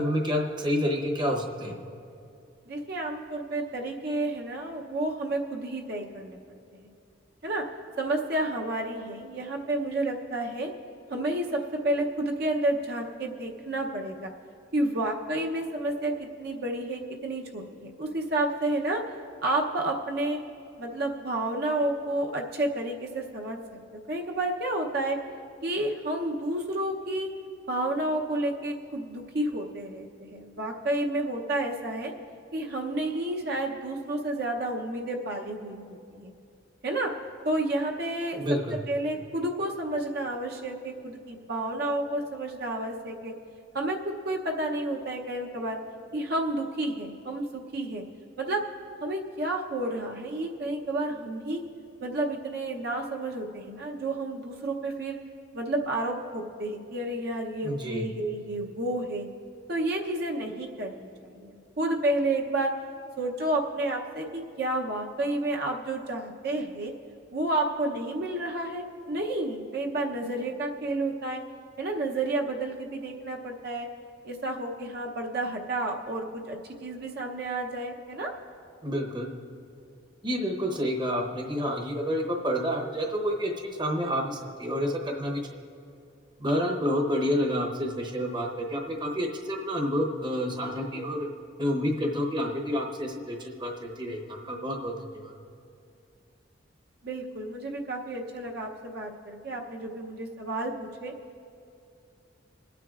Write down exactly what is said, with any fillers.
में क्या सही तरीके क्या हो सकते हैं? देखिए, आमतौर पे तरीके हैं ना, वो हमें खुद ही तय करने पड़ते हैं, है ना? समस्या हमारी है, यहाँ पे मुझे लगता है हमें ही सबसे पहले खुद के अंदर झाँक के देखना पड़ेगा कि वाक़ई में समस्या कितनी बड़ी है, कितनी छोटी है। उस हिसाब से है ना, आप अपने मतलब भावनाओं को अच्छे तरीके से समझ सकते हो। कई-कभार क्या होता है कि हम दूसरों की भावनाओं को लेके खुद दुखी होते रहते हैं। वाक़ई में होता ऐसा है कि हमने ही शायद दूसरों से ज़्यादा उम्मीदें पाली हुई होती हैं, है ना? तो यहाँ पे सबसे बिल्कुल। पहले खुद को समझना आवश्यक है, खुद की भावनाओं को समझना आवश्यक है। हमें खुद को ही पता नहीं होता है कई-कभार कि हम दुखी हैं, हम सुखी हैं, मतलब हमें क्या हो रहा है, ये कई-कभार हम ही मतलब इतने नासमझ होते हैं ना, जो हम दूसरों पे फिर मतलब आरोप ठोकते हैं कि अरे यार ये जी। ये है, ये वो है। तो ये चीज़ें नहीं करनी चाहिए। खुद पहले एक बार सोचो अपने आप से कि क्या वाक़ई में आप जो चाहते हैं, वो आपको नहीं मिल रहा है? नहीं, कई बार नज़रिए का खेल होता है, है ना? नज़रिया बदल के भी देखना पड़ता है। ऐसा हो कि हाँ, पर्दा हटा और कुछ अच्छी चीज़ भी सामने आ जाए, है ना? बिल्कुल। ये बिल्कुल सही कहा आपने कि हाँ, ये अगर एक बार पर्दा हट जाए तो कोई भी अच्छी चीज़ सामने आ भी सकती है और ऐसा करना भी चाहिए। बहरहाल बहुत बढ़िया लगा आपसे इस विषय में बात करके। आपने काफ़ी अच्छे से अपना अनुभव अ, साझा किया और मैं उम्मीद करता हूँ कि आगे भी आपसे ऐसी दिलचस्प बात चलती रहेगी। आपका बहुत-बहुत धन्यवाद। बिल्कुल, मुझे भी काफ़ी अच्छा लगा आपसे बात करके। आपने जो भी मुझे सवाल पूछे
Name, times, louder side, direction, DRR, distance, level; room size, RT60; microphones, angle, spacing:
voice 1, 0.0-1.8 38.4-38.8 57.6-58.1 78.8-79.3 80.2-85.6 86.4-91.3 91.6-95.3, equal, 25° right, 2 dB, 0.9 m, -29 dB
voice 2, 2.7-6.4 6.7-6.9 7.4-7.6 8.0-10.7 11.1-14.3 14.7-19.0 19.4-20.4 20.8-25.2 25.6-27.3 27.7-32.1 32.5-36.3 36.8-37.1 37.4-38.4 38.9-43.3 43.7-45.8 46.1-48.0 48.4-48.6 49.0-51.6 52.0-55.2 55.5-59.3 59.7-62.7 63.2-66.9 67.3-71.4 71.8-73.9 74.3-78.3 97.0-101.1, right 1 dB, 50° right, 1 dB, 0.7 m, -30 dB
27.5 x 9.3 x 2.4 m, 2.6 s
head